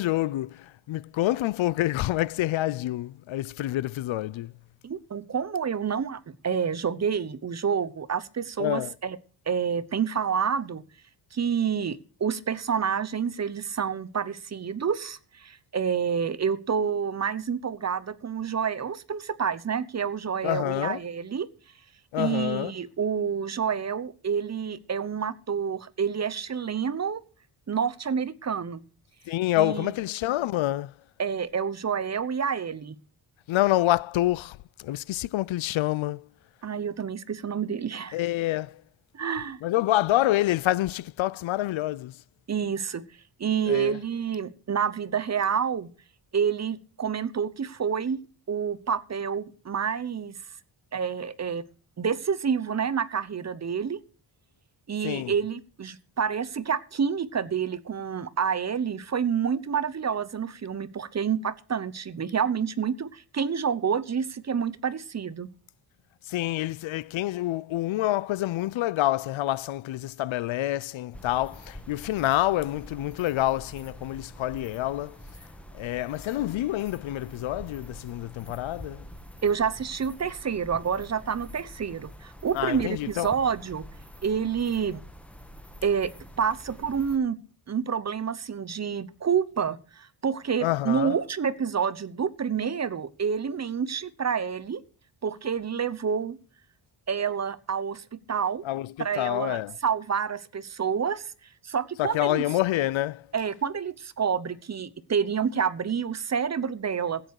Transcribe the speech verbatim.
jogo. Me conta um pouco aí como é que você reagiu a esse primeiro episódio. Então, como eu não é, joguei o jogo, as pessoas é. É, é, têm falado que os personagens, eles são parecidos. É, eu tô mais empolgada com o Joel, os principais, né? Que é o Joel uhum. e a Ellie. Uhum. E o Joel, ele é um ator, ele é chileno norte-americano. Sim, é o, e, como é que ele chama? É, é o Joel e a Ellie. Não, não, o ator. Eu esqueci como que ele chama. Ai, eu também esqueci o nome dele. É. Mas eu adoro ele, ele faz uns TikToks maravilhosos. Isso. E é. ele, na vida real, ele comentou que foi o papel mais é, é, decisivo, né, na carreira dele. E Sim. ele parece que a química dele com a Ellie foi muito maravilhosa no filme, porque é impactante. Realmente muito. Quem jogou disse que é muito parecido. Sim, eles, quem, o, o um é uma coisa muito legal, assim, a relação que eles estabelecem e tal. E o final é muito, muito legal, assim, né? Como ele escolhe ela. É, mas você não viu ainda o primeiro episódio da segunda temporada? Eu já assisti o terceiro, agora já tá no terceiro. O ah, primeiro entendi. episódio... Então... ele é, passa por um, um problema, assim, de culpa, porque uhum. no último episódio do primeiro, ele mente pra Ellie, porque ele levou ela ao hospital, ao hospital pra ela é. salvar as pessoas, só que, só que ela ele, ia morrer, né? É, quando ele descobre que teriam que abrir o cérebro dela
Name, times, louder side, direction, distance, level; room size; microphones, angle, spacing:
voice 1, 0.0-4.5 8.6-8.9 20.4-21.0 22.1-22.7 29.3-30.9 33.5-36.3 38.1-38.8 39.6-42.2 43.7-44.0 55.0-55.3 66.3-75.2 75.7-79.0 82.5-83.3 90.6-91.2 98.6-99.7 102.0-103.3, left 15 dB, 85° left, 0.6 m, -27 dB
voice 2, 4.8-9.2 9.5-10.8 11.3-21.5 22.2-27.2 27.7-28.8 29.6-29.9 31.2-33.0 36.6-38.2 39.1-39.6 42.5-43.0 43.4-45.9 46.3-48.2 48.5-50.3 50.9-51.6 52.0-54.0 54.9-65.5 79.4-83.8 84.2-85.0 85.8-86.1 86.4-87.4 87.7-94.8 95.2-96.4 97.1-98.6 99.0-101.3 101.6-102.4 103.3-107.2, right 7 dB, 35° right, 0.9 m, -28 dB
sound 1, 71.1-87.2, equal, 5° left, 1.2 m, -46 dB
16.0 x 9.0 x 4.7 m
wide cardioid pair, 150°, 46 cm